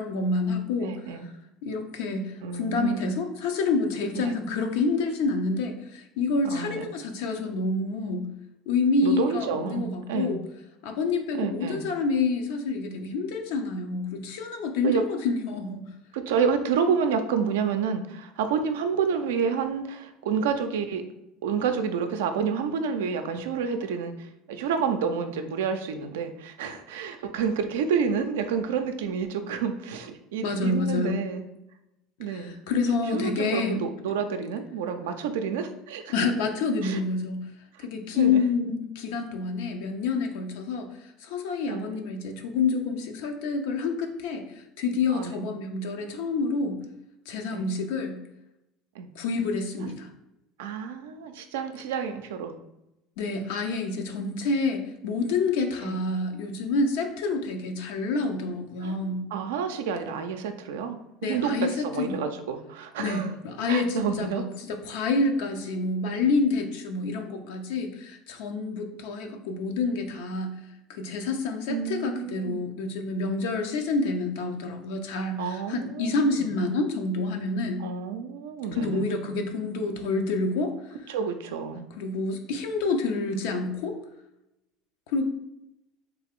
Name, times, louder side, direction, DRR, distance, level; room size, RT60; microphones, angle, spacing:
voice 1, 0.0-1.3 1.6-8.3 8.7-10.4 10.8-15.8 30.4-31.2 32.3-33.8 36.1-37.4 37.8-46.8 47.3-48.2 49.2-50.1 53.2-59.2 61.2-62.2 63.0-70.6 70.9-77.8 78.7-80.7 82.0-84.0 85.1-85.2, left 3 dB, 75° left, 5 dB, 0.5 m, -28 dB
voice 2, 0.8-1.3 2.4-3.2 4.1-4.3 6.4-6.9 9.0-10.4 11.4-11.9 14.8-15.0 16.1-21.0 21.4-31.5 32.2-32.6 33.1-36.1 36.8-37.0 37.7-37.9 38.1-38.4 41.7-42.0 45.1-45.4 47.5-47.7 49.0-49.1 50.6-52.6 55.8-56.0 58.8-59.0 59.3-63.3 63.7-64.4 71.7-72.6 75.4-76.5 77.8-79.2 81.1-81.9, right 6 dB, 85° right, 7 dB, 0.4 m, -29 dB
3.3 x 2.4 x 3.5 m, 0.88 s
hypercardioid pair, 85°, 0 cm